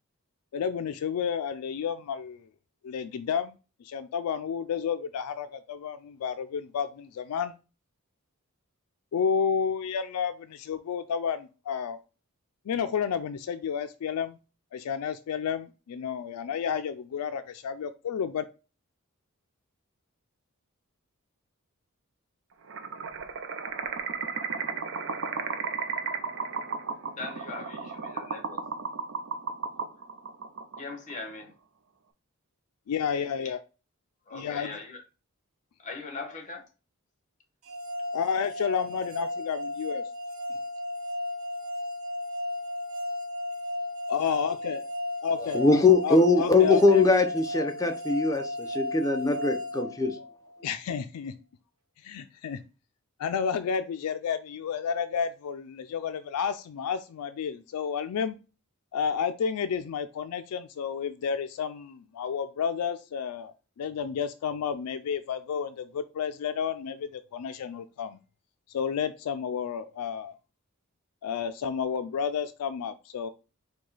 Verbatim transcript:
فنبغى نشوفه اليوم اللي قدام عشان طبعا هو ده زول بيتحرك طبعا هم بعرفين بعض من زمان ويلا بنشوفه طبعا آه نحن كلنا بنشجع اس بي ال ام عشان اس بي ال ام you know يعني اي حاجه بقول حركه شعبيه كله بد Dan you have issue with the network. E M C, I mean. Yeah, yeah, yeah. Okay, yeah. Are you, are you in Africa? Uh, actually, I'm not in Africa. I'm in the U S. Oh, okay. Okay. وبكون قاعد في الشركات في يو اس عشان كده النتورك confused. أنا ما قاعد في شركات في يو اس أنا قاعد في الشغل في العاصمة عاصمة ديل. So المهم uh, I think it is my connection. So if there is some our brothers, uh, let them just come up. Maybe if I go in the good place later on, maybe the connection will come. So let some of our uh, uh, some of our brothers come up. So.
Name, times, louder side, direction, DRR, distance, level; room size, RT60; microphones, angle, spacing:
voice 1, 0.5-2.5 2.8-3.5 3.8-7.5 9.1-12.0 12.7-14.4 14.7-18.4 32.9-33.6 34.3-34.8 38.1-40.0 44.1-44.8 45.2-45.6 46.0-47.0 50.6-51.3 52.0-52.6 53.2-58.4 58.9-68.2 68.7-70.4 71.2-73.3, left 7 dB, 85° left, 10 dB, 0.3 m, -31 dB
sound 1, 22.7-31.2, right 5 dB, 55° right, 0.5 m, -34 dB
voice 2, 27.1-28.6 30.8-31.5 33.1-33.2 34.3-35.0 35.8-36.6, left 3 dB, 35° left, 3 dB, 1.0 m, -40 dB
sound 2, 37.7-50.6, left 1 dB, 75° right, 1.0 m, -34 dB
voice 3, 45.5-50.1, left 3 dB, 15° left, 6 dB, 0.4 m, -22 dB
4.7 x 2.2 x 3.9 m, 0.31 s
head